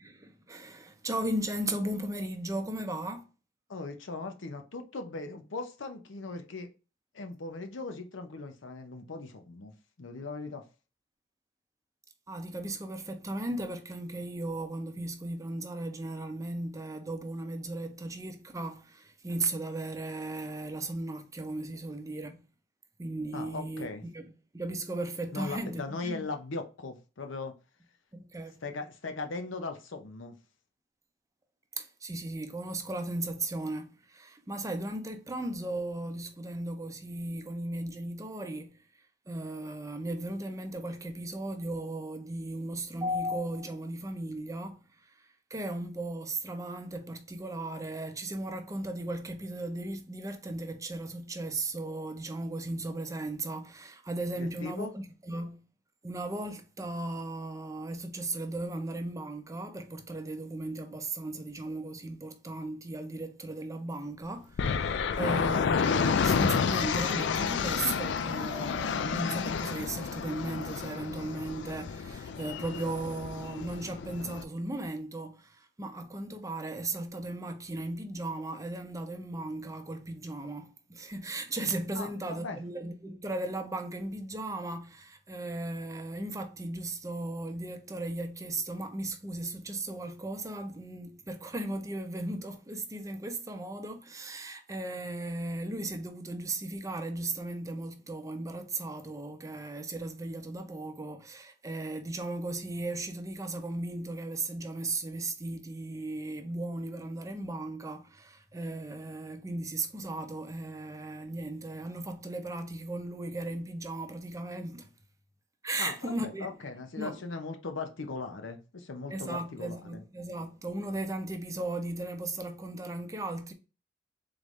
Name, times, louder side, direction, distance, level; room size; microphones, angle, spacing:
voice 1, 0.0-3.2 12.3-22.4 23.0-26.3 28.1-28.6 31.8-38.8 39.3-55.6 56.0-114.9 115.6-116.5 117.0-117.2 119.1-123.5, right 2 dB, 15° right, 0.5 m, -36 dB
voice 2, 3.7-6.7 7.1-9.7 10.0-10.6 23.3-24.0 25.3-27.5 28.6-30.4 54.4-54.9 81.9-82.6 115.8-120.0, left 3 dB, 90° left, 0.7 m, -39 dB
sound 1, 64.6-74.4, left 6 dB, 65° left, 0.4 m, -30 dB
3.8 x 3.3 x 3.2 m
head